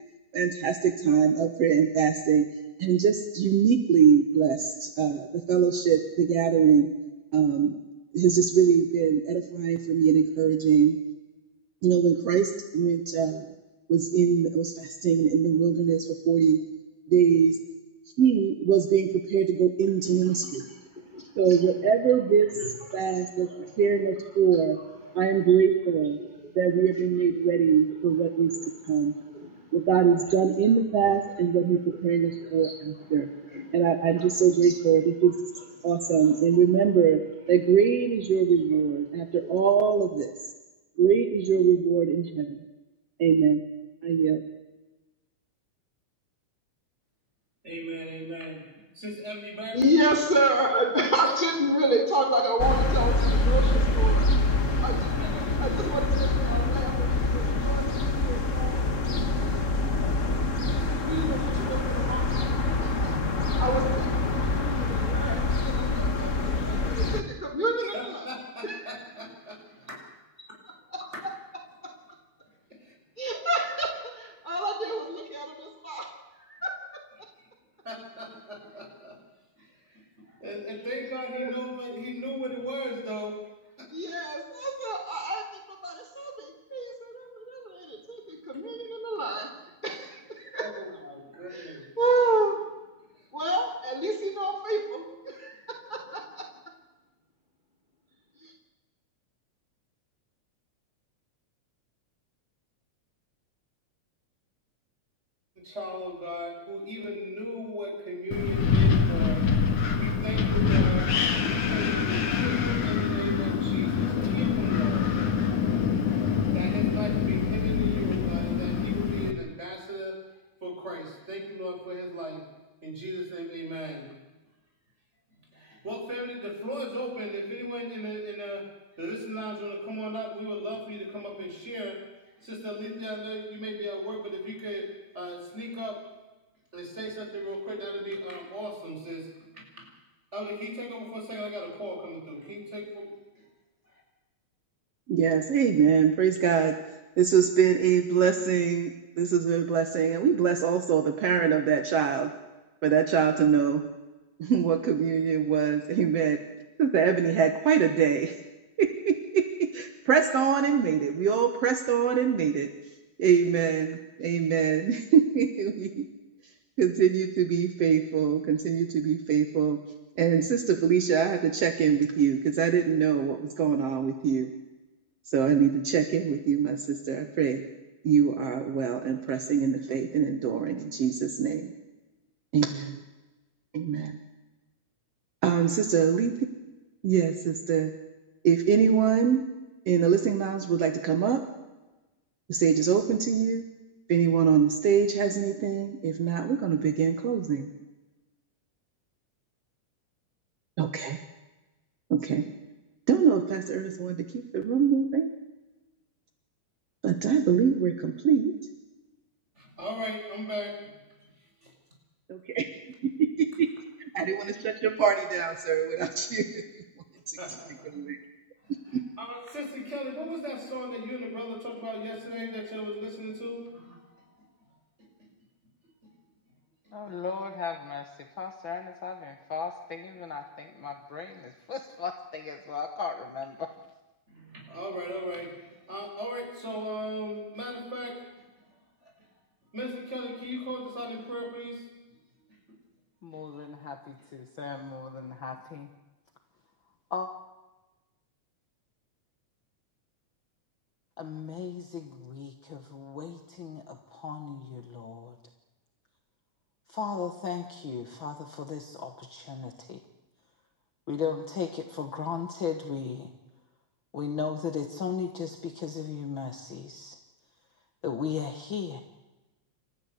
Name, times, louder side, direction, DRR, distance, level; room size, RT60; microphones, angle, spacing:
voice 1, 0.3-2.5 2.8-6.9 7.3-7.8 8.1-11.0 11.8-13.5 13.9-16.6 17.1-17.6 18.2-20.6 21.4-22.5 22.9-23.5 23.8-24.8 25.2-26.2 26.6-28.5 28.9-29.1 29.7-33.3 33.7-35.4 35.8-37.2 37.5-40.3 41.0-42.6 43.2-43.6 44.0-44.4 145.1-146.8 147.2-152.3 152.8-153.8 154.4-156.4 156.8-158.3 158.8-162.7 163.2-166.1 166.8-169.8 170.2-174.5 175.3-177.6 178.0-181.7 182.5-183.0 183.7-184.2 185.4-186.3 187.0-187.9 188.4-189.4 189.9-191.4 192.5-193.6 194.1-197.7 200.8-201.2 202.1-202.5 203.1-205.3 207.0-208.5 212.3-212.6 213.0-213.7 214.1-216.6 217.3-217.4 217.9-218.2 218.9-219.0, right 7 dB, 60° right, 8 dB, 2.2 m, -23 dB
voice 2, 32.4-32.7 33.5-33.6 34.6-34.7 36.2-36.3 49.7-54.3 54.8-55.1 55.6-59.0 61.0-63.1 63.6-68.2 68.6-69.0 70.9-71.1 73.2-73.9 74.2-76.1 76.5-76.7 81.3-81.5 83.9-85.4 85.8-89.5 89.8-90.6 91.5-92.6 93.3-96.4, right 1 dB, 15° left, 3 dB, 2.9 m, -29 dB
voice 3, 47.6-49.8 51.3-51.4 55.2-55.6 67.8-70.1 71.1-71.2 72.7-72.9 77.8-79.2 79.6-83.4 83.8-84.2 90.6-91.8 105.6-109.5 109.9-111.1 111.4-115.2 115.9-120.2 120.6-122.4 122.8-124.1 125.5-128.6 129.0-132.0 132.4-134.9 135.1-136.0 136.7-139.9 140.3-143.4 143.9-144.0 209.6-211.0 211.6-211.7 217.4-217.9 218.6-224.5 225.0-225.3 226.8-227.0 234.3-238.3 239.0-239.1 239.7-241.9, equal, 20° right, 1 dB, 6.4 m, -37 dB
Street Calm Very light traffic birds pedestrians, 52.6-67.2, left 2 dB, 35° left, 1.4 m, -25 dB
Wind, 108.3-119.3, left 6 dB, 90° left, 3.4 m, -25 dB
voice 4, 226.9-233.7 243.2-245.9 247.1-247.3 251.2-255.4 256.9-260.0 261.1-263.3 264.1-267.2 268.0-269.0, left 6 dB, 50° left, 6 dB, 1.8 m, -36 dB
28.5 x 14.5 x 8.1 m, 1.1 s
omnidirectional pair, 3.4 m